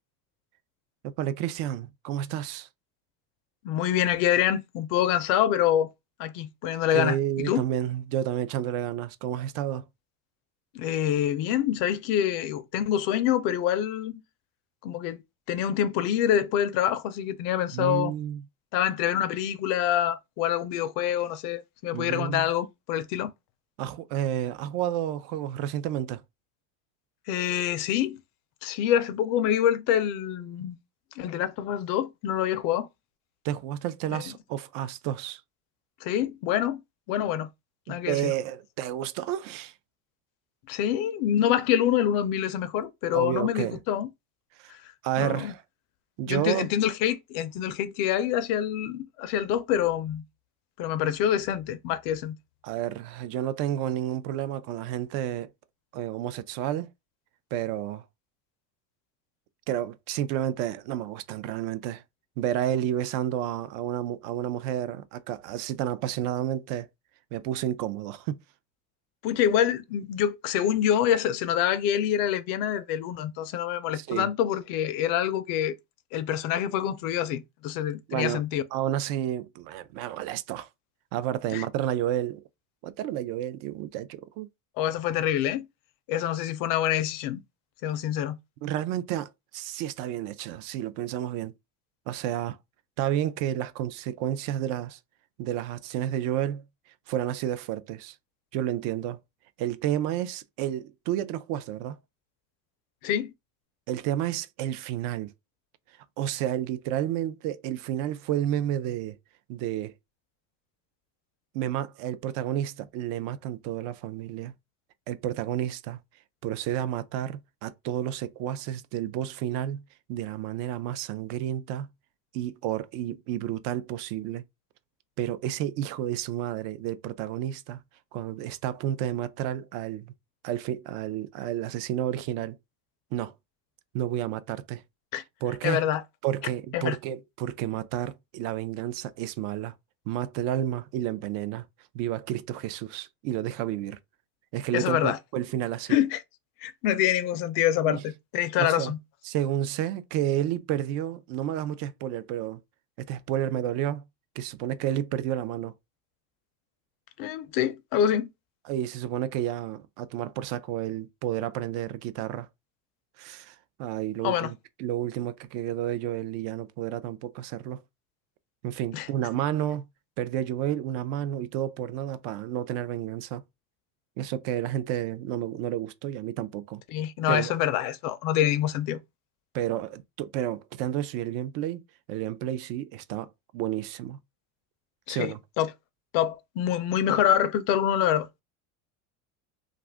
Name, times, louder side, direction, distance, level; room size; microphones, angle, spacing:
voice 1, 1.0-2.7 6.9-9.8 17.7-18.4 21.9-22.5 23.8-26.2 33.4-35.4 37.9-39.7 43.1-43.8 44.6-44.7 45.0-45.6 46.2-46.7 52.6-55.5 55.9-56.9 57.5-58.0 59.7-62.0 62.4-66.9 67.3-68.4 73.9-74.3 78.1-78.4 78.7-80.7 81.1-82.4 82.8-84.5 88.6-91.5 92.1-92.6 93.0-95.0 95.4-96.6 97.1-98.2 98.5-99.2 99.6-102.0 103.9-105.3 106.2-109.2 109.5-109.9 111.5-114.5 115.1-116.0 116.4-119.8 120.1-121.9 122.3-124.4 125.2-127.8 128.1-130.1 130.4-132.6 133.1-133.3 133.9-134.8 135.4-135.8 136.2-139.7 140.1-141.7 141.9-144.0 144.5-146.0 147.8-148.0 148.6-148.9 149.2-152.6 153.0-154.0 154.4-155.7 158.7-162.5 163.2-167.8 168.6-169.9 170.2-173.4 174.2-176.8 177.3-177.5 179.5-181.8 182.1-184.2 185.1-185.4, right 12 dB, 55° right, 0.4 m, -31 dB
voice 2, 3.6-5.9 6.2-7.6 10.7-14.2 14.8-15.2 15.5-18.1 18.7-23.3 27.3-28.2 28.6-30.8 31.2-32.9 34.1-34.3 36.0-36.8 37.1-37.5 37.9-38.3 40.7-44.1 44.7-44.8 45.2-45.5 46.3-50.2 50.8-52.4 69.2-75.8 76.1-78.6 81.5-81.6 84.8-85.6 86.1-87.4 87.8-88.4 103.0-103.3 135.1-135.2 135.6-136.0 136.7-137.0 144.7-145.2 145.9-146.2 146.6-149.0 157.2-158.3 164.2-164.5 168.9-169.1 176.9-179.0 185.1-185.7 186.1-188.3, left 10 dB, 55° left, 0.5 m, -26 dB
2.5 x 2.4 x 3.4 m
cardioid pair, 150°, 40 cm